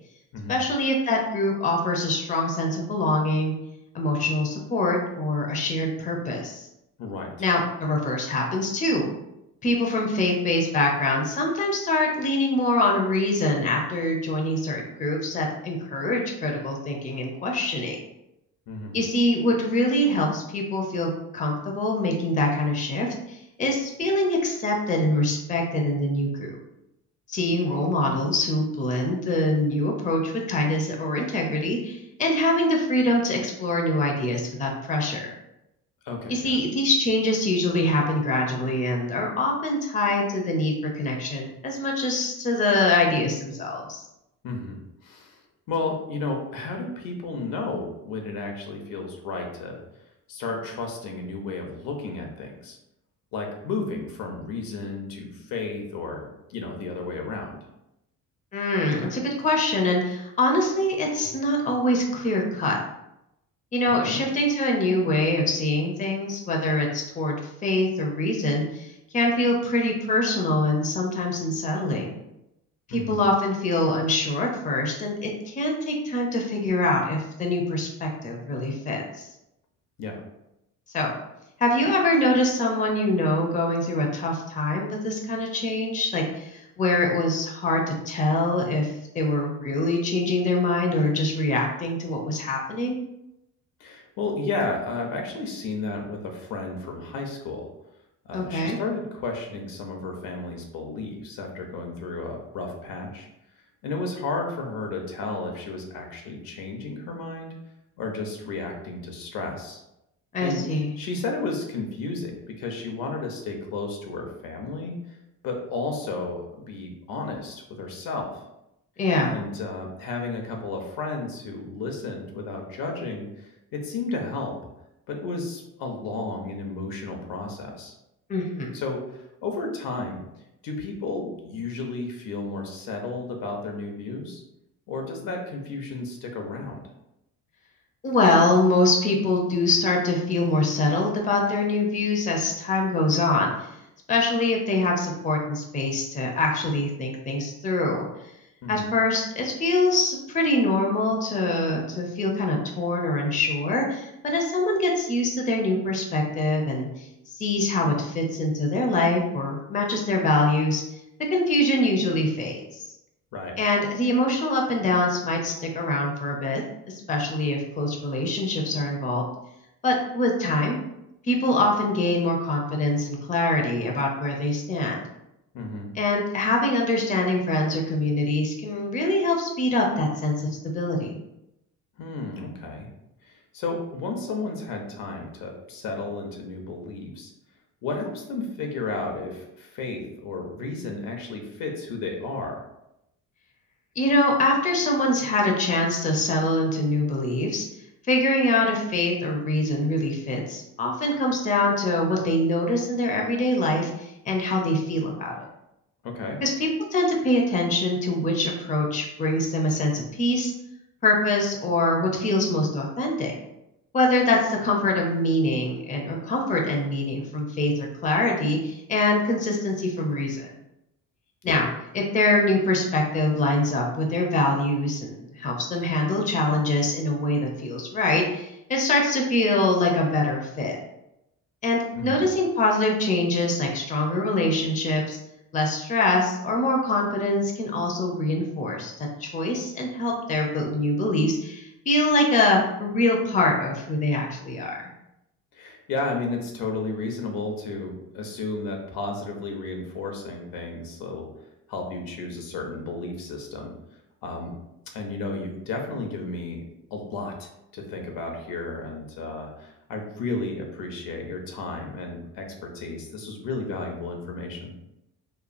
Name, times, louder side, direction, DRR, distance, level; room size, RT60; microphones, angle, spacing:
voice 1, 0.5-3.5 3.9-6.7 7.4-9.1 9.6-18.0 18.9-26.6 27.3-35.4 36.3-44.0 58.5-62.8 63.7-72.2 72.9-79.3 80.9-81.1 81.6-93.0 98.3-98.8 110.3-110.9 119.0-119.4 128.3-128.8 138.0-143.5 144.1-148.1 148.7-157.1 157.3-160.8 161.3-162.8 163.6-166.6 167.1-169.2 169.8-170.8 171.2-175.0 176.0-181.2 194.0-197.7 198.1-205.5 206.4-210.5 211.0-213.4 213.9-220.5 221.4-221.7 221.9-230.8 231.6-235.2 235.5-244.8, left 2 dB, 25° left, 0 dB, 0.5 m, -24 dB
voice 2, 7.0-7.3 18.7-19.0 36.0-36.6 44.4-45.4 45.7-49.8 50.3-52.8 53.3-57.6 64.0-64.2 72.9-73.2 80.0-80.2 93.8-97.7 98.2-103.3 103.8-107.5 108.0-109.8 110.4-110.6 111.0-115.2 115.4-118.4 119.3-124.6 125.1-127.9 128.7-130.3 130.6-134.4 134.9-136.8 148.6-148.9 163.3-163.5 175.5-175.9 182.0-182.9 183.2-187.3 187.8-192.6 206.0-206.4 221.4-221.6 231.9-232.2 245.5-251.3 251.7-253.7 254.2-254.5 254.9-256.6 256.9-264.7, left 3 dB, 80° left, 2 dB, 0.7 m, -33 dB
3.0 x 2.1 x 2.5 m, 0.85 s
cardioid pair, 115°, 34 cm